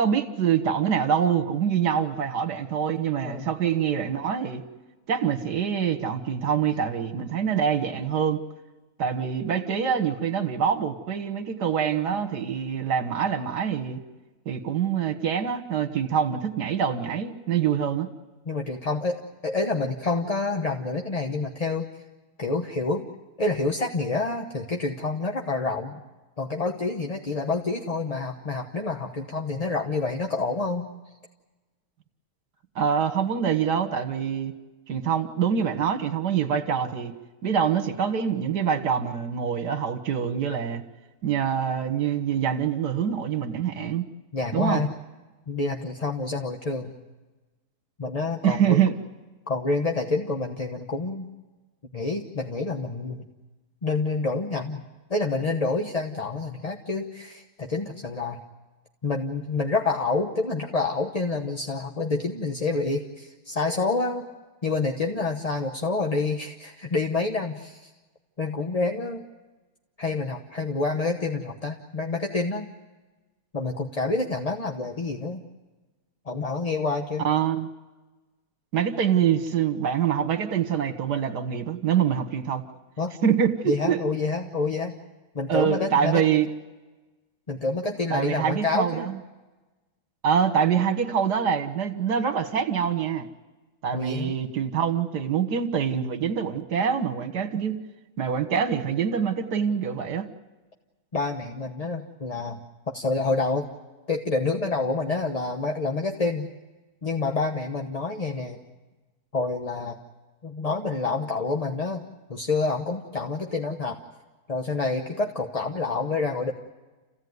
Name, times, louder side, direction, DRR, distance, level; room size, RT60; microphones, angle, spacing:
voice 1, 0.0-4.6 5.1-8.4 9.0-14.0 14.5-18.1 32.8-34.5 34.9-37.1 37.4-40.8 41.2-44.1 44.5-44.8 48.4-48.9 77.2-77.7 78.7-82.6 83.2-84.0 85.5-86.5 88.1-89.2 90.2-93.3 93.8-97.8 98.2-100.3, right 7 dB, 70° right, 8 dB, 2.0 m, -25 dB
voice 2, 18.5-21.9 22.4-23.1 23.4-26.0 26.4-30.9 44.3-44.9 45.5-46.9 48.0-48.8 49.5-51.3 51.9-53.3 53.8-54.8 55.1-58.4 59.0-64.2 64.6-67.9 68.4-69.2 70.0-72.7 73.5-75.4 76.3-77.3 83.0-83.1 83.7-85.0 85.3-86.3 87.5-89.1 93.9-94.3 101.1-103.7 104.1-106.5 107.0-108.6 109.3-110.0 110.4-112.0 112.3-114.0 114.5-116.5, left 3 dB, 25° left, 3 dB, 0.9 m, -28 dB
28.5 x 16.0 x 9.5 m, 1.2 s
omnidirectional pair, 1.8 m